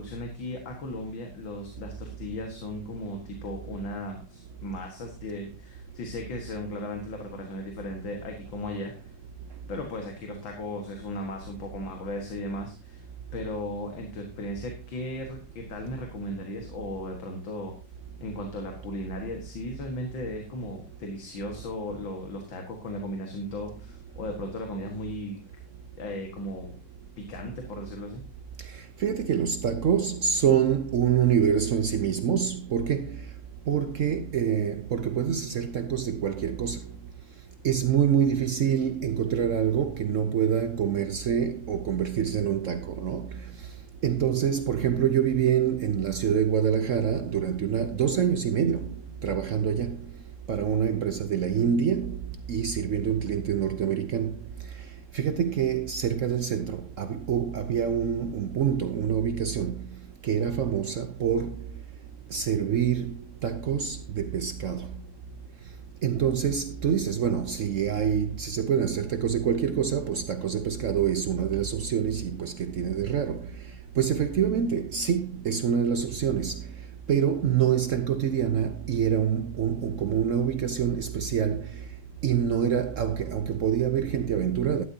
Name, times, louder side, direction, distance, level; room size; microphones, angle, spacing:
voice 1, 0.0-9.1 9.7-13.0 13.3-17.7 18.2-25.4 26.0-26.7 27.2-28.2, left 1 dB, 75° left, 2.4 m, -36 dB
voice 2, 28.6-33.3 33.7-36.8 37.6-43.5 44.0-50.1 50.5-54.5 54.8-54.9 55.1-59.8 60.2-61.7 62.3-64.9 66.0-73.6 74.0-76.7 77.1-81.8 82.2-84.8, right 8 dB, 70° right, 0.7 m, -26 dB
12.5 x 11.5 x 2.8 m
omnidirectional pair, 2.1 m